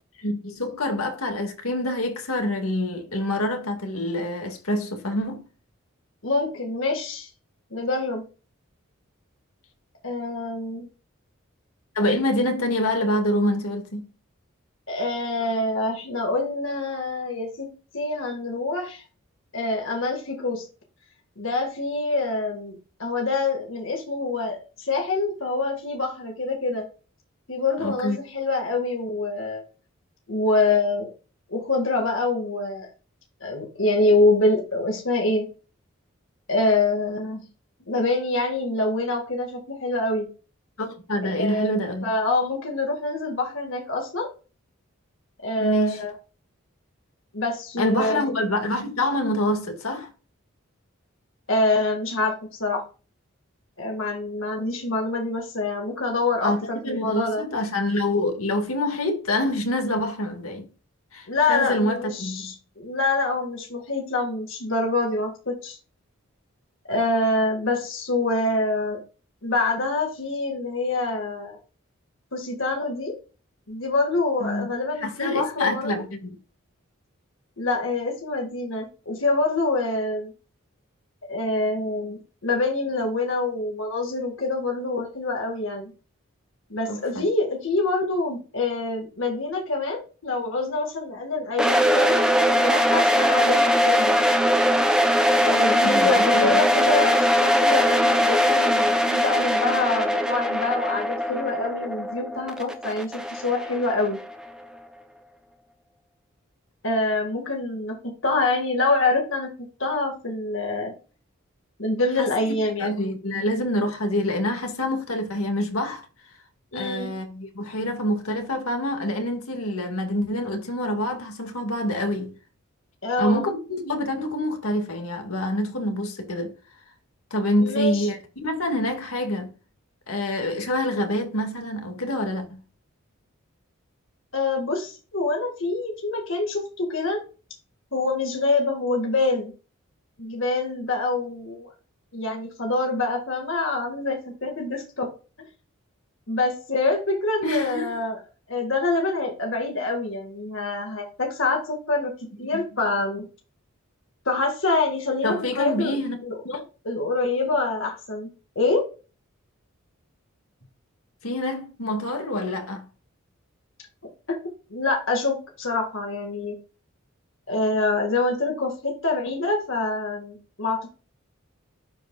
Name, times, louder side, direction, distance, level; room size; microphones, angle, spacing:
voice 1, 0.2-5.4 12.0-14.1 27.8-28.2 40.8-42.1 45.6-46.0 47.8-50.1 56.4-60.7 61.1-62.5 74.4-74.7 75.0-76.4 86.9-87.3 95.8-96.6 112.2-112.3 112.8-116.0 116.7-122.3 123.2-126.5 127.3-129.5 130.1-132.6 147.4-147.9 152.5-152.6 155.2-156.2 156.4-156.6 161.2-162.9, left 1 dB, 90° left, 2.1 m, -26 dB
voice 2, 6.2-7.3 7.7-8.2 10.0-10.9 14.9-17.7 17.9-19.0 19.5-20.6 21.4-26.9 27.5-29.6 30.3-31.1 31.5-32.9 33.4-35.5 36.5-37.5 37.9-40.3 41.2-44.3 45.4-46.1 47.3-48.3 51.5-52.8 53.8-57.4 61.3-65.8 66.9-69.0 69.4-71.6 72.3-73.1 73.7-75.9 77.6-80.3 81.3-85.9 86.7-94.2 95.4-104.2 106.8-110.9 111.8-112.9 116.7-117.2 123.0-123.4 127.6-128.1 134.3-137.2 137.9-139.5 140.2-141.7 142.1-145.1 146.3-148.2 148.5-152.1 152.4-153.3 154.3-156.0 156.2-156.4 156.9-158.8 164.7-166.6 167.5-170.9, left 2 dB, 65° left, 2.0 m, -25 dB
sound 1, 91.6-104.4, equal, 5° right, 0.7 m, -21 dB
11.5 x 5.0 x 2.4 m
head